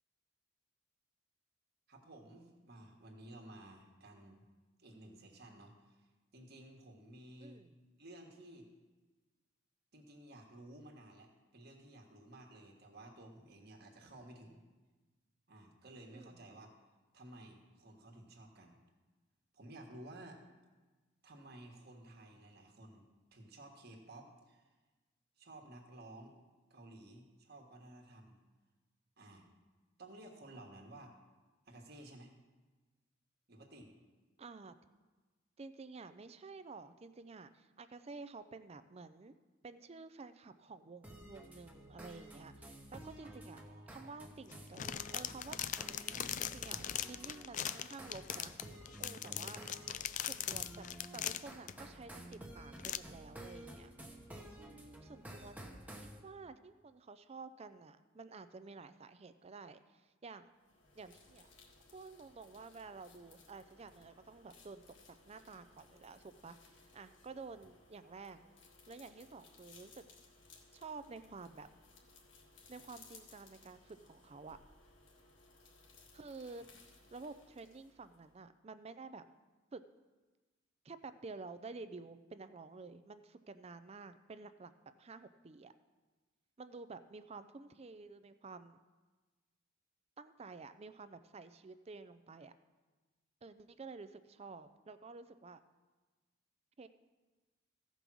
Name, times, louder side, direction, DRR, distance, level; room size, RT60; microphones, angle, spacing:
voice 1, 1.9-4.4 4.8-7.6 8.0-8.7 9.9-14.6 15.5-16.7 17.1-18.8 19.5-20.4 21.2-23.0 23.3-24.7 25.4-26.4 26.7-28.4 29.2-29.5 30.0-31.2 31.7-32.3 33.5-33.9 43.2-44.2 49.5-49.9 76.5-76.8, right 1 dB, 50° right, 2 dB, 1.5 m, -55 dB
voice 2, 7.4-7.8 16.1-16.4 34.4-34.7 35.6-39.4 39.6-43.6 43.9-44.9 45.1-48.5 49.0-49.6 50.2-50.9 51.1-53.9 54.6-60.5 61.0-61.5 61.9-68.5 68.9-70.0 70.7-71.7 72.7-74.6 76.1-76.7 77.1-79.2 79.7-79.8 80.8-84.7 85.0-85.7 86.6-88.8 90.2-92.5 93.4-95.6 96.8-96.9, right 4 dB, 30° right, 12 dB, 0.4 m, -51 dB
sound 1, 41.0-56.2, right 1 dB, 10° right, 0.9 m, -52 dB
sound 2, 44.5-51.7 52.3-52.4 52.8-53.0, left 10 dB, 40° left, 0.3 m, -40 dB
sound 3, 60.6-78.4, left 3 dB, 60° left, 1.9 m, -62 dB
15.0 x 5.3 x 6.2 m, 1.3 s
head